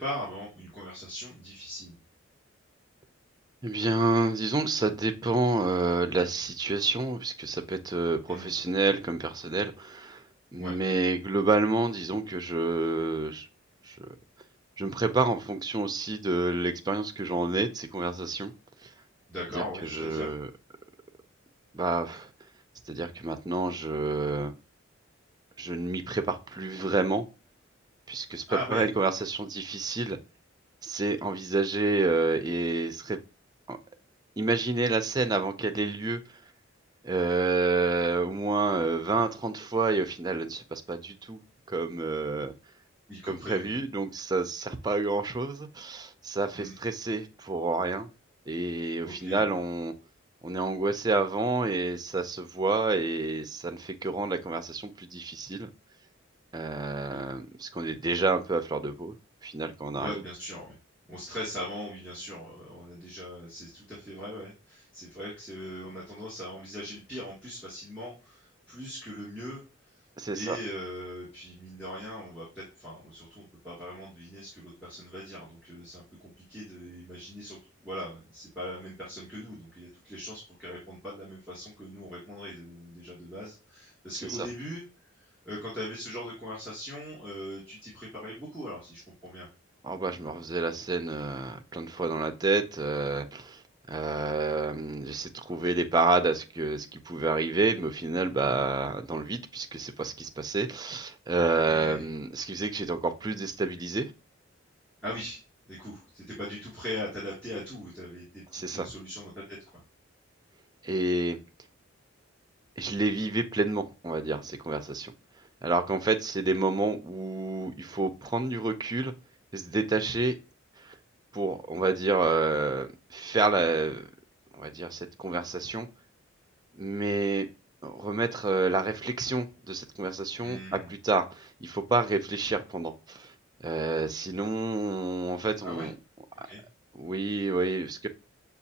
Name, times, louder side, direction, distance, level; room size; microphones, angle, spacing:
voice 1, 0.0-1.9 8.3-8.5 10.6-10.7 19.3-20.4 28.5-28.8 43.1-43.8 46.5-46.7 49.0-49.5 57.1-57.2 60.0-60.8 61.1-69.6 70.3-76.0 76.4-77.6 77.8-84.8 85.2-89.5 101.7-102.1 105.0-105.4 105.7-109.6 130.4-130.9 135.6-135.9 136.4-136.6, equal, 5° left, 2.2 m, -40 dB
voice 2, 3.6-10.2 10.5-13.5 13.8-14.0 14.8-18.5 18.8-18.9 19.5-20.5 21.7-22.3 22.9-24.5 25.6-27.2 28.1-30.2 30.8-33.2 33.7-33.8 34.4-36.2 37.0-41.4 41.7-42.5 43.3-48.1 48.5-49.9 50.4-55.7 56.5-59.1 59.4-60.2 70.2-70.6 84.3-84.5 89.8-93.6 93.9-104.1 108.5-108.9 110.8-111.4 112.8-115.1 115.6-119.1 119.5-120.3 120.8-121.0 121.3-124.0 124.5-125.9 126.7-127.5 127.8-133.3 133.6-135.9 136.9-138.1, right 3 dB, 20° right, 0.4 m, -29 dB
6.2 x 2.4 x 2.7 m
head